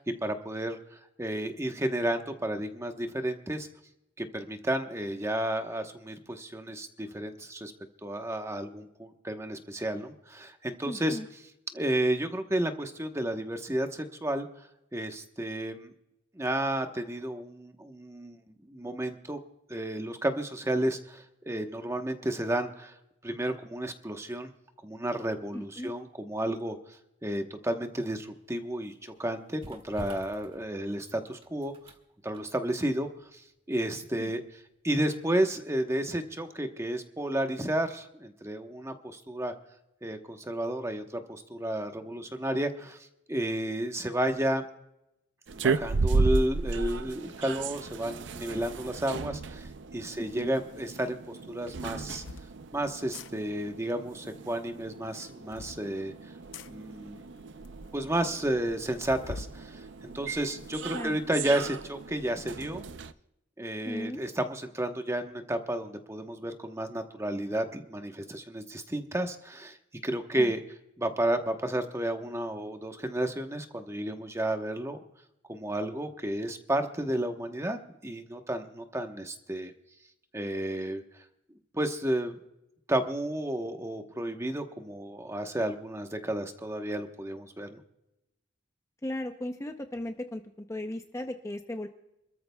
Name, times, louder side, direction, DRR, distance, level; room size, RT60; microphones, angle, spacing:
voice 1, 0.0-3.7 4.2-7.7 8.0-11.2 11.7-15.9 16.3-19.4 19.7-22.9 23.2-24.5 24.8-31.7 32.2-33.4 33.7-34.4 34.8-39.5 40.0-44.6 45.5-52.2 52.7-56.1 56.6-57.2 57.9-59.8 60.1-62.8 63.6-69.8 70.0-70.6 71.0-75.0 75.5-79.7 80.3-81.0 81.7-82.4 82.9-87.8, right 1 dB, 15° right, 6 dB, 1.0 m, -32 dB
voice 2, 10.9-11.3 25.5-25.9 34.2-34.3 50.2-50.5 60.9-61.2 63.8-64.2 70.4-70.5 89.0-91.9, left 1 dB, 15° left, 6 dB, 0.6 m, -36 dB
sound 1, 28.4-36.3 36.6-36.8, right 1 dB, 30° right, 1.7 m, -51 dB
sound 2, 45.5-63.1, right 4 dB, 70° right, 0.5 m, -35 dB
sound 3, 50.8-50.9 51.8-52.5 53.0-53.3 55.0-55.8 56.5-56.7 57.4-57.5 57.6-57.7 58.1-58.2 59.1-59.6 60.0-61.0, left 4 dB, 90° left, 0.6 m, -44 dB
28.5 x 13.5 x 2.3 m, 0.87 s
head